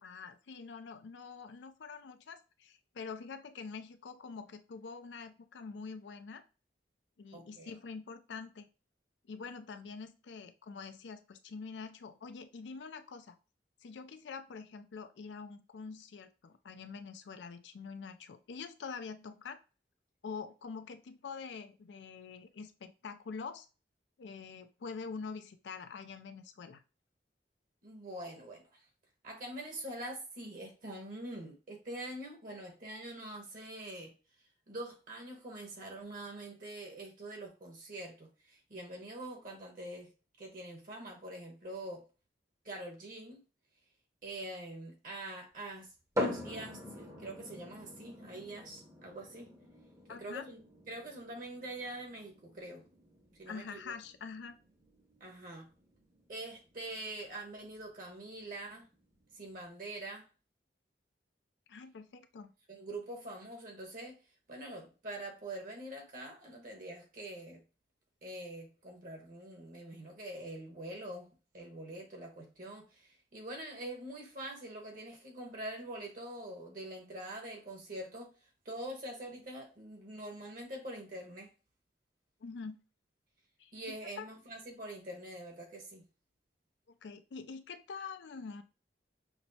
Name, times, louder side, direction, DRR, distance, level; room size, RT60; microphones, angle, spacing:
voice 1, 0.0-6.4 7.2-8.7 9.3-13.4 13.8-19.6 20.2-23.7 24.2-26.8 50.1-50.5 53.5-54.6 61.7-62.5 82.4-82.8 83.6-84.3 86.9-88.6, left 5 dB, 90° left, 8 dB, 0.4 m, -45 dB
voice 2, 7.3-7.7 27.8-28.6 29.2-34.1 34.7-40.1 40.4-42.0 42.6-43.4 44.2-45.9 46.2-49.5 50.1-50.6 50.9-52.8 53.4-53.9 55.2-55.7 56.3-58.8 59.3-60.2 62.7-64.1 64.5-67.6 68.2-71.3 71.5-78.3 78.6-81.5 83.7-86.0, right 1 dB, 50° right, 1 dB, 1.1 m, -44 dB
sound 1, 46.1-59.6, left 1 dB, 15° right, 0.7 m, -44 dB
5.8 x 2.0 x 2.7 m, 0.33 s
head